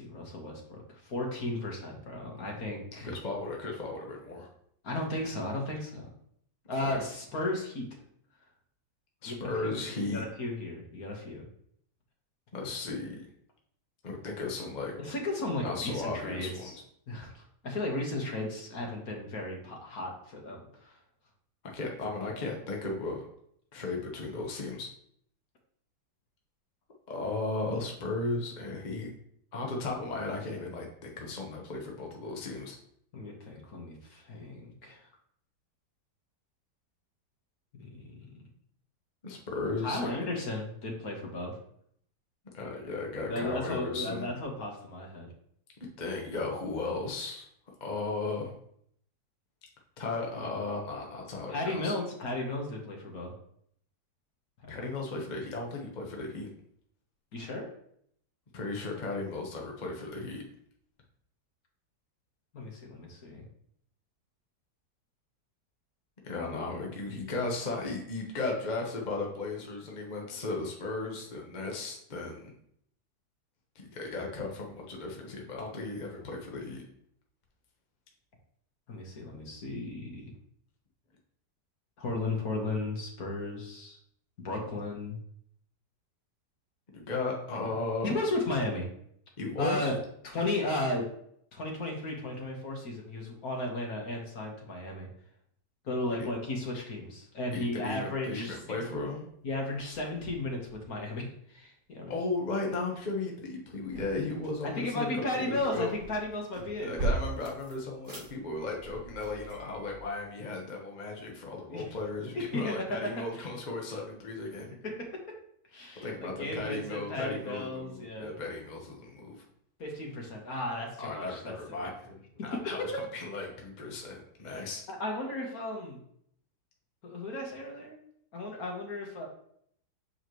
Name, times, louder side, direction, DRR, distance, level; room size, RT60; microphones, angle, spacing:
voice 1, 0.0-3.1 4.8-6.1 6.7-7.9 9.2-11.5 15.0-16.8 17.1-20.9 33.1-35.1 37.8-38.1 39.8-41.6 43.2-45.3 51.5-53.3 57.3-57.7 62.5-63.5 78.9-80.3 82.0-84.0 84.4-85.2 87.6-87.8 88.0-88.9 89.6-90.0 90.2-91.1 91.5-95.1 95.8-98.6 99.4-102.1 104.6-106.9 111.7-111.9 112.3-112.7 113.3-113.5 115.7-118.3 119.8-121.8 124.9-126.0 127.0-128.0 128.3-129.2, left 2 dB, 60° left, 0 dB, 1.7 m, -35 dB
voice 2, 3.2-4.5 6.7-7.0 9.2-10.2 12.5-13.2 14.0-14.9 15.6-16.7 21.7-23.3 23.7-24.9 27.1-29.1 29.5-32.8 39.2-40.2 42.5-44.3 45.8-47.4 47.8-48.5 50.0-51.9 54.7-56.5 58.5-60.4 66.2-72.5 73.7-76.8 86.9-88.1 89.4-89.9 96.2-96.3 97.5-99.2 102.1-105.9 106.8-114.7 116.0-119.4 121.0-124.8, left 3 dB, 35° left, 0 dB, 0.9 m, -35 dB
sound 1, 99.2-99.3 99.8-101.0 103.6-110.1, right 3 dB, 50° right, 1.8 m, -39 dB
6.7 x 4.8 x 3.1 m, 0.67 s
omnidirectional pair, 1.9 m